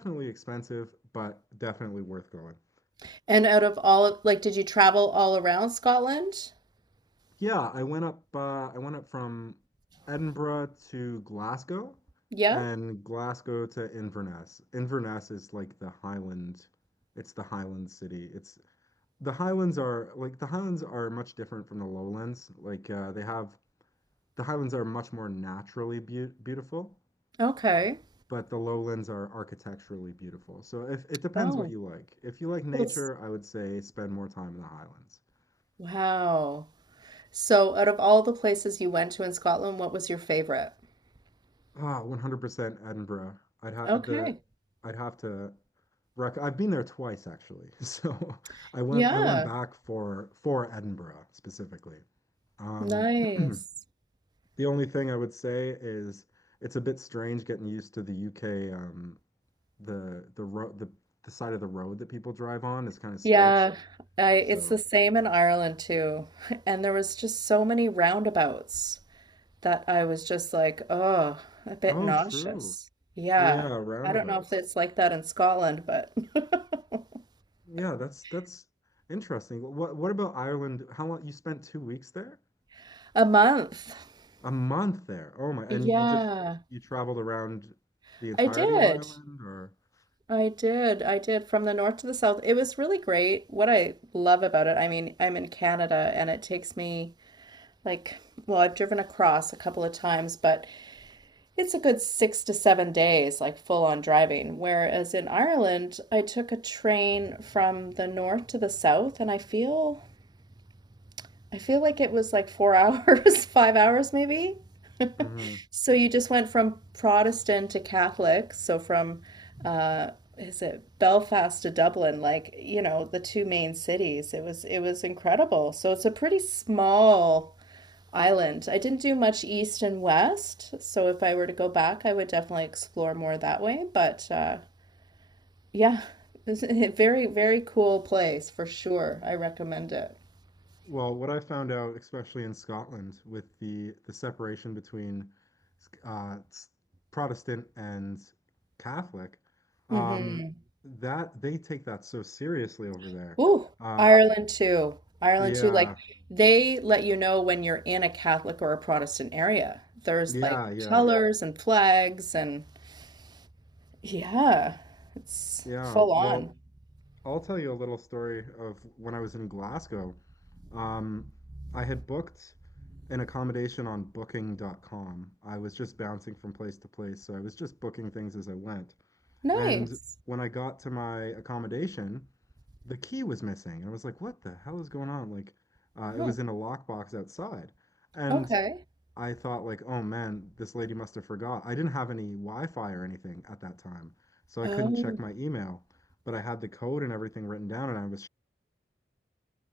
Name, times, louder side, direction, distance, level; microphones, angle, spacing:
voice 1, 0.0-2.6 7.4-9.6 10.1-12.0 12.5-16.7 17.2-18.5 19.2-23.6 24.4-26.9 28.3-35.0 41.7-44.3 44.8-45.6 46.2-52.0 52.6-53.6 54.6-56.2 56.6-59.2 59.8-61.0 61.2-63.5 64.5-64.8 71.9-72.8 73.4-74.5 77.7-78.6 79.1-82.4 84.4-86.2 86.7-87.7 88.2-89.7 115.2-115.6 140.9-145.3 146.0-146.7 147.1-148.3 148.8-149.4 149.9-150.4 150.8-153.4 153.8-154.1 155.4-156.0 160.3-161.1 165.6-166.4 167.2-170.2 170.7-171.3 171.7-172.5 173.1-178.9 179.5-180.0 180.3-182.3 182.9-185.5 186.0-187.7 188.1-188.6 189.2-194.1 194.5-195.8 196.3-198.3, left 1 dB, 20° left, 1.7 m, -35 dB
voice 2, 3.0-6.5 12.3-12.6 27.4-28.0 31.4-31.7 32.8-32.9 35.8-36.6 37.4-40.7 43.9-44.3 48.9-49.5 52.8-53.5 63.2-63.9 64.2-69.0 69.6-72.6 73.2-73.6 74.0-77.0 82.9-84.0 85.7-86.6 88.4-89.0 90.3-97.1 97.8-98.2 98.5-101.0 101.6-110.0 111.5-114.6 115.0-127.5 128.1-134.6 135.7-136.1 136.5-140.1 149.9-150.5 153.4-153.7 154.0-155.9 156.3-159.8 160.0-160.6 160.9-162.6 164.0-164.8 165.4-165.6 166.0-166.5 179.4-179.9 186.1-186.3 188.3-188.8 194.6-195.2, right 2 dB, 25° right, 0.6 m, -25 dB
head